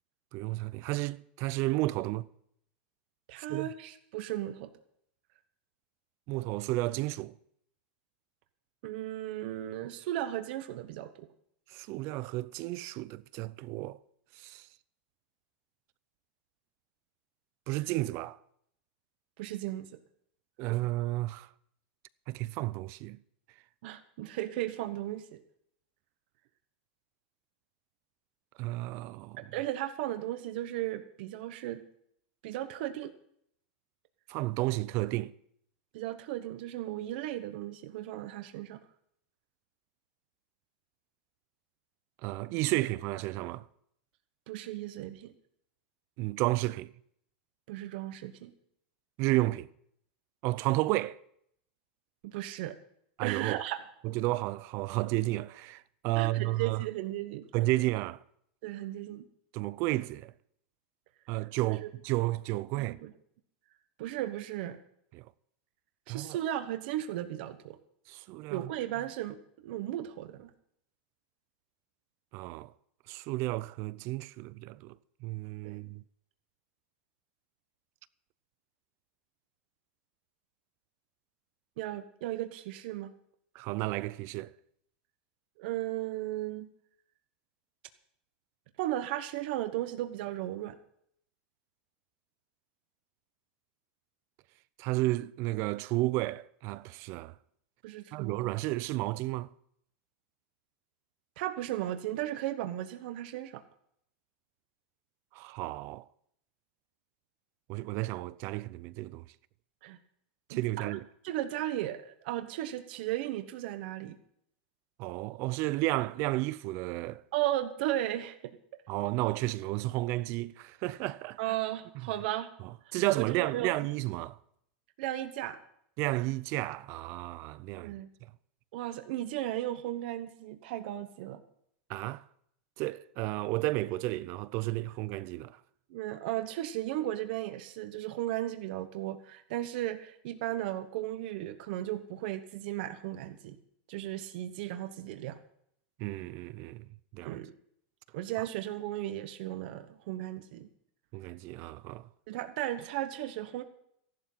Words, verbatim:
不用插电，它是它是木头的吗？塑料它是不是木头的？木头、塑料、金属。嗯，塑料和金属的比较多。塑料和金属的比较多，不是镜子吧？不是镜子。嗯、还可以放东西。对，可以放东西，呃，而且它放的东西就是比较是比较特定，放的东西特定。比较特定，就是某一类的东西会放到它身上。呃，易碎品放在身上吗？不是易碎品，嗯，装饰品、不是装饰品，日用品。哦，床头柜。不是，哎呦，我觉得我好好好接近啊。呃，很接近，很接近，很接近啊。对，很接近。怎么柜子？呃，酒酒酒柜。不是，不是，没有。是塑料和金属的比较多。塑料和酒柜一般是那种木头的。啊，塑料和金属的比较多。对，嗯，要要一个提示吗？好，那来个提示。嗯，放到它身上的东西都比较柔软。它是那个储物柜啊，不是啊。不是储物柜，它柔软是是毛巾吗？它不是毛巾，但是可以把毛巾放它身上。好，我我在想，我家里可能没这个东西。确定我家里有。这个家里哦，确实取决于你住在哪里。哦哦，是晾晾衣服的。哦，对，哦，那我确实没有，我是烘干机。哦，好吧，哦，这叫什么？我这个没有晾晾衣什么？晾衣架。晾衣架啊，晾衣对，架哇塞，你竟然用烘干机，太高级了。啊。这呃，我在美国这里，然后都是烘干机的。嗯呃，确实，英国这边也是，就是烘干机比较多，但是一般的公寓可能就不会自己买烘干机，就是洗衣机，然后自己晾。嗯嗯嗯，了解。嗯，我之前学生公寓也是用的烘干机，烘干机啊啊。它，但是它确实烘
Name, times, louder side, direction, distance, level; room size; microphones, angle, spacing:
voice 1, 0.3-2.3 3.5-3.7 6.3-7.3 11.7-14.0 14.3-14.7 17.7-18.4 20.6-21.5 22.3-23.2 28.6-29.5 34.3-35.3 42.2-43.6 46.2-46.9 49.2-49.7 50.4-51.2 53.2-53.6 54.0-56.9 57.5-58.2 59.5-60.3 61.3-63.0 65.1-65.3 66.1-66.4 68.1-68.7 72.3-72.7 73.1-74.9 75.2-76.0 83.5-84.5 94.8-97.3 98.1-99.5 105.3-106.1 107.7-109.2 110.5-111.0 115.0-117.2 118.9-121.5 122.0-122.1 122.9-124.4 126.0-127.9 128.2-128.3 131.9-132.2 132.8-135.6 146.0-146.9 147.1-147.4 151.1-152.1, right 19 dB, 45° right, 0.5 m, -32 dB
voice 2, 3.3-4.7 8.8-11.3 19.4-19.9 23.8-25.4 29.4-31.8 32.4-33.1 35.9-38.8 44.5-45.3 47.7-48.5 52.2-52.7 53.2-53.8 56.1-57.5 58.6-59.2 62.8-63.1 64.0-64.8 66.1-67.8 68.5-69.4 69.6-70.5 75.6-75.8 81.8-83.1 85.6-86.7 88.8-90.8 97.8-98.4 101.4-103.6 109.8-110.0 110.5-111.0 111.2-114.2 117.3-118.6 121.4-122.5 123.2-123.7 125.0-125.6 127.8-128.1 128.7-131.4 135.9-143.6 143.9-145.4 147.2-147.5 148.1-150.7 152.3-153.6, right 14 dB, 65° right, 1.1 m, -35 dB
14.5 x 11.5 x 5.7 m
supercardioid pair, 135°, 6 cm